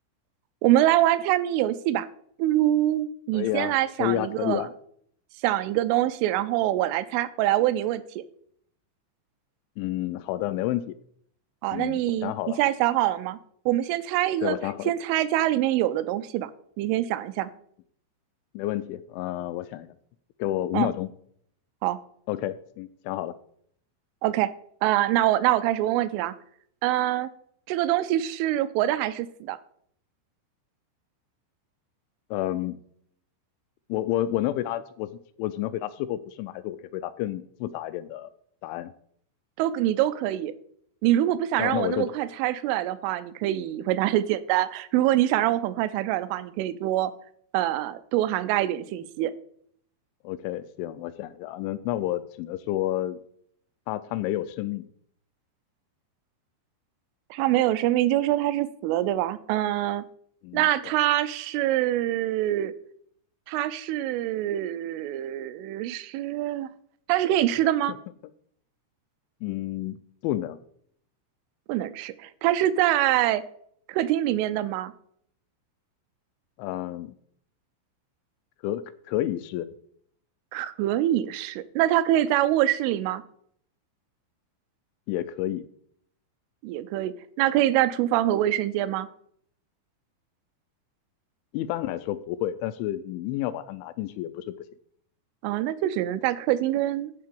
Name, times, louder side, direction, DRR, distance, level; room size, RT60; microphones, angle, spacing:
voice 1, 0.6-2.1 2.4-4.7 5.4-8.2 11.6-12.3 12.6-13.4 13.7-14.6 14.9-16.5 16.8-17.5 20.7-20.9 21.8-22.0 24.2-24.5 24.8-26.3 26.8-27.3 27.7-29.6 39.6-40.5 41.0-47.1 47.5-49.3 57.3-60.0 60.5-62.7 63.5-66.7 67.1-67.9 71.7-73.4 73.9-74.9 80.5-83.2 86.6-89.1 95.4-97.1, right 13 dB, 85° right, 13 dB, 3.1 m, -24 dB
voice 2, 3.3-4.7 9.8-11.0 11.7-12.6 14.4-14.9 18.5-19.9 20.4-21.1 22.3-23.4 32.3-32.8 33.9-35.1 35.4-38.3 38.6-38.9 41.6-42.1 50.2-53.2 53.9-54.8 60.4-60.7 69.4-70.0 70.2-70.6 76.6-77.1 78.6-79.7 85.1-85.6 91.5-94.5, left 13 dB, 85° left, 12 dB, 2.8 m, -30 dB
13.0 x 4.6 x 7.6 m, 0.64 s
omnidirectional pair, 5.6 m